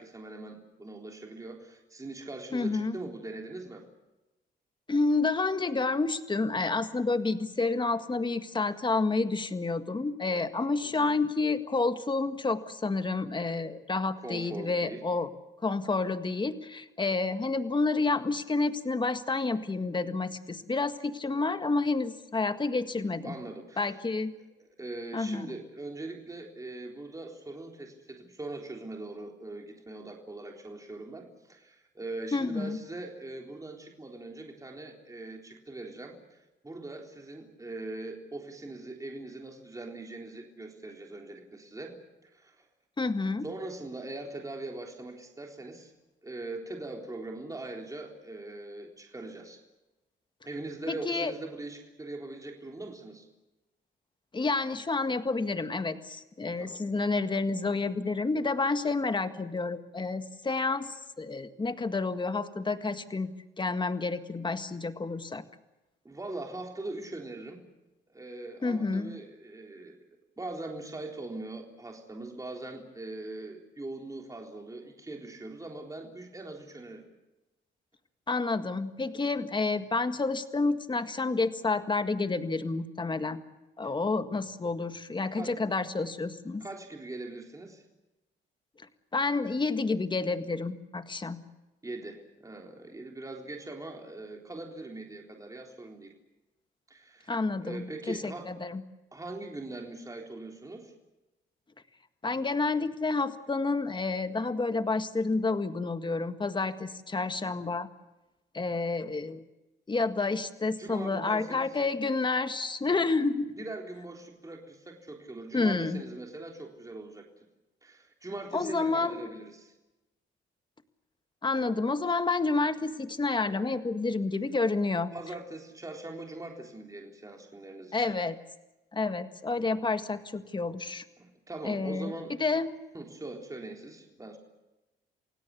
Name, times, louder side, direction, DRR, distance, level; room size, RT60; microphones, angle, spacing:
voice 1, 0.0-3.9 10.8-11.2 14.2-15.0 23.2-24.0 24.6-36.4 36.6-42.7 43.4-45.9 46.2-49.6 50.4-53.3 56.6-56.8 66.0-67.6 68.1-70.0 70.4-77.1 85.3-85.6 86.6-87.8 91.8-96.1 96.9-97.3 97.6-98.5 99.1-100.9 110.8-111.7 113.6-117.3 117.8-119.7 125.1-128.1 131.2-132.3 132.9-134.4, right 2 dB, 15° right, 2 dB, 3.8 m, -41 dB
voice 2, 2.5-3.0 4.9-15.3 15.6-23.4 23.8-24.3 25.1-25.5 32.3-32.8 43.0-43.5 50.9-51.3 54.3-63.3 63.6-65.4 68.6-69.1 78.3-83.4 83.8-86.6 89.1-91.4 97.3-98.8 102.2-107.9 108.5-109.4 109.9-113.6 115.5-116.0 118.5-119.3 121.4-125.1 127.9-128.4 128.9-131.0 131.6-132.1 132.4-132.7, left 3 dB, 25° left, 9 dB, 1.8 m, -29 dB
28.5 x 17.0 x 8.2 m, 1.0 s
cardioid pair, 90°, 20 cm